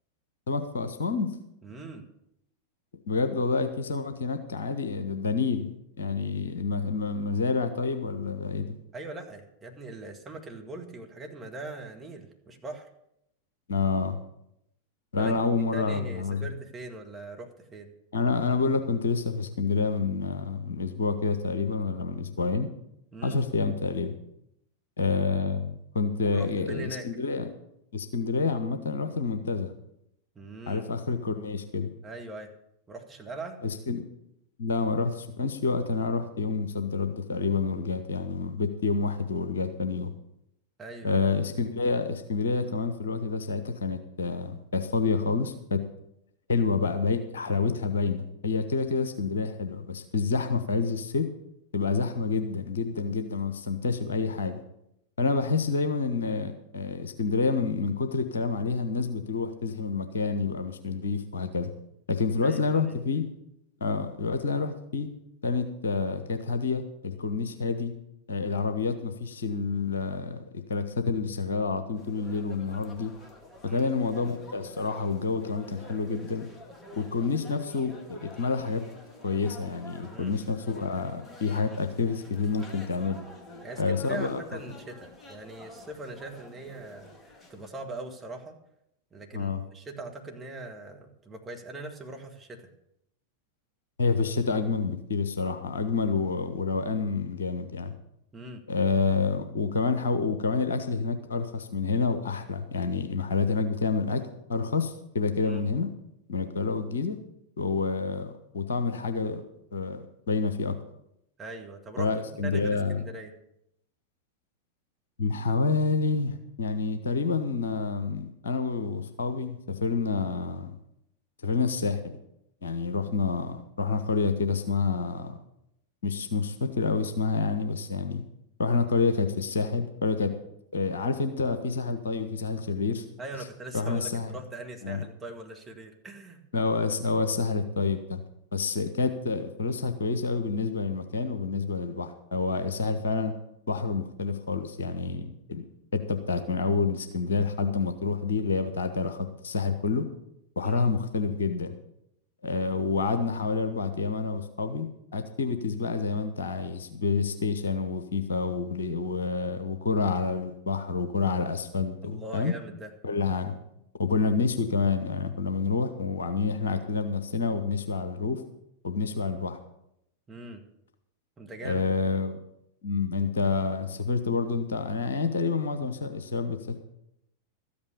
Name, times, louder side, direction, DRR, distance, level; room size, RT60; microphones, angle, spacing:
voice 1, 0.5-1.3 3.1-8.8 13.7-14.2 15.1-16.4 18.1-22.7 23.2-24.1 25.0-27.5 27.9-29.7 30.7-31.9 33.6-34.0 34.6-40.1 41.0-45.8 46.5-51.2 51.7-54.6 55.2-61.7 62.1-63.3 63.8-65.1 65.4-67.9 68.3-70.4 70.7-73.1 73.6-76.5 76.9-78.8 79.2-83.2 83.8-84.4 89.3-89.6 94.0-97.9 98.7-104.2 104.5-105.9 106.3-107.2 107.6-109.4 109.7-110.7 112.0-113.0 115.2-120.8 121.4-122.2 122.6-125.4 126.0-128.2 128.6-130.3 130.7-133.0 133.7-134.3 134.8-135.0 136.5-138.2 138.5-143.3 143.7-145.6 145.9-150.0 150.6-151.8 152.4-162.6 163.0-163.6 164.0-168.4 168.8-169.6 171.6-172.4 172.8-176.8, left 4 dB, 65° left, 8 dB, 1.0 m, -28 dB
voice 2, 1.6-2.1 8.9-12.9 15.2-17.9 23.1-23.4 26.3-27.1 30.4-30.8 32.0-32.5 32.9-33.6 40.8-41.2 62.4-63.0 73.7-73.9 80.1-80.3 83.6-87.1 87.5-88.6 89.1-92.7 98.3-98.6 105.4-105.6 111.4-113.3 133.2-136.4 150.6-150.9 162.0-162.9 170.3-170.6 171.4-171.9, right 2 dB, 15° right, 1 dB, 2.0 m, -41 dB
sound 1, 72.0-87.7, left 1 dB, 15° left, 2.2 m, -48 dB
13.5 x 8.6 x 6.8 m, 0.79 s
figure-of-eight pair, 90°, 0 cm